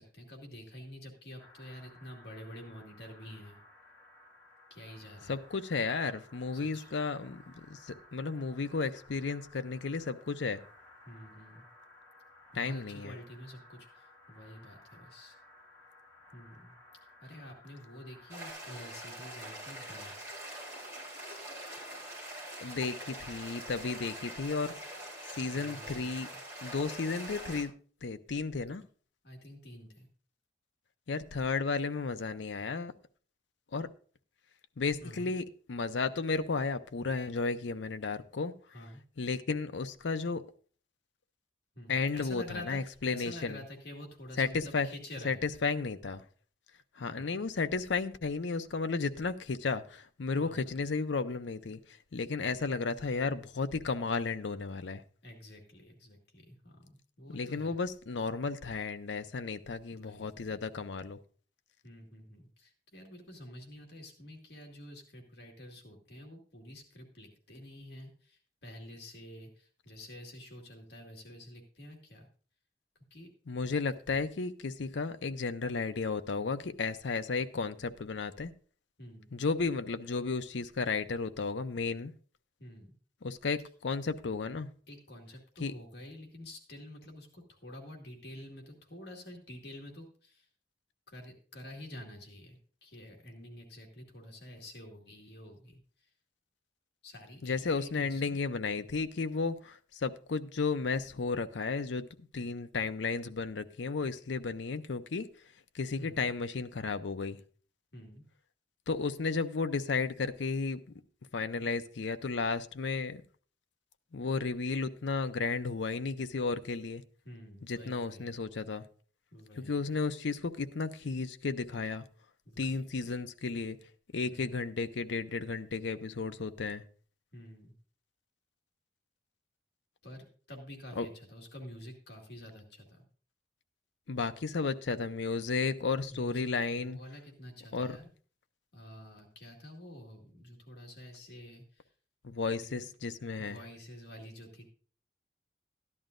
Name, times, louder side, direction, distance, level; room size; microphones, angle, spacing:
voice 1, 0.0-3.6 4.7-5.4 6.5-6.9 11.0-11.6 12.5-15.4 16.3-16.7 17.2-20.1 25.5-26.1 29.2-30.1 35.0-35.3 38.7-39.0 41.7-45.4 47.0-47.3 50.4-50.8 52.4-52.6 55.2-57.8 59.9-60.6 61.8-72.3 73.1-73.3 79.0-79.3 82.6-82.9 84.9-90.5 91.1-96.1 97.0-98.4 102.4-102.5 106.0-106.3 107.9-108.2 117.2-118.2 119.3-119.9 122.5-123.1 124.3-124.5 127.3-127.7 130.0-133.0 136.1-138.1 138.7-141.9 142.4-142.9 143.4-144.7, left 1 dB, 60° left, 2.0 m, -49 dB
sound 1, 1.4-18.5, left 2 dB, 20° left, 3.5 m, -58 dB
voice 2, 5.3-10.6 12.5-13.1 22.6-24.7 25.4-26.3 26.6-27.7 28.0-28.8 31.1-32.9 33.7-33.9 34.8-38.5 39.2-40.4 41.9-43.6 44.4-44.9 45.2-46.2 47.0-51.8 52.1-55.0 57.3-61.2 73.5-78.5 79.3-82.1 83.2-84.7 85.6-85.7 97.4-102.1 102.3-105.3 105.7-107.4 108.9-110.8 111.3-113.2 114.1-117.0 117.6-118.9 119.6-122.0 122.6-123.8 124.1-126.8 131.0-131.1 134.1-137.0 137.7-138.0 142.2-143.6, left 4 dB, 80° left, 0.6 m, -33 dB
sound 2, 18.3-27.6, right 1 dB, 15° right, 3.9 m, -44 dB
13.5 x 11.0 x 2.5 m
head